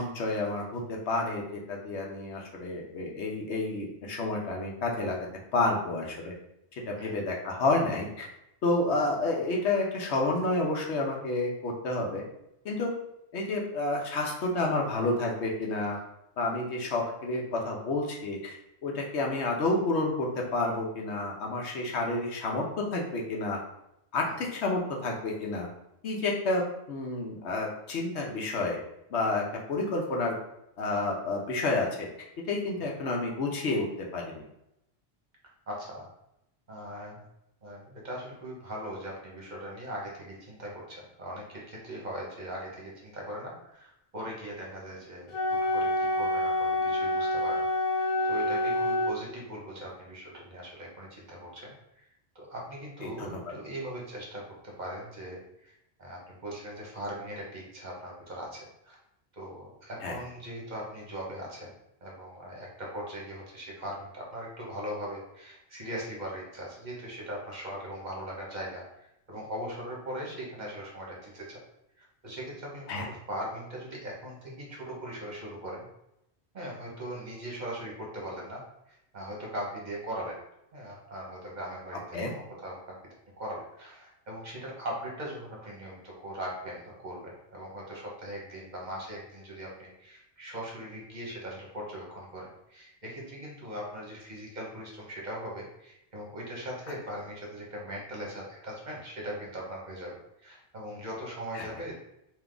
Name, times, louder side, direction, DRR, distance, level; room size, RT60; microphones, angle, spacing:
voice 1, 0.0-6.3 6.7-8.3 8.6-12.2 12.6-12.9 13.3-16.0 16.4-18.6 18.8-23.6 24.1-25.7 26.0-28.8 29.1-30.3 30.8-32.1 32.5-34.4 53.0-53.5 60.0-60.1 72.9-73.1 82.1-82.3 101.5-101.8, left 2 dB, 85° left, 0 dB, 1.1 m, -30 dB
voice 2, 35.7-36.1 36.7-37.2 37.6-45.4 45.7-47.6 47.9-52.0 52.3-55.7 56.0-59.0 59.3-61.7 62.0-71.6 72.0-75.9 76.5-78.6 78.9-80.4 80.7-82.8 83.4-101.9, equal, 45° right, -3 dB, 1.1 m, -40 dB
Wind instrument woodwind instrument, 45.3-49.2, left 1 dB, 60° left, 1.3 m, -27 dB
3.4 x 2.8 x 3.8 m, 0.83 s
omnidirectional pair, 1.1 m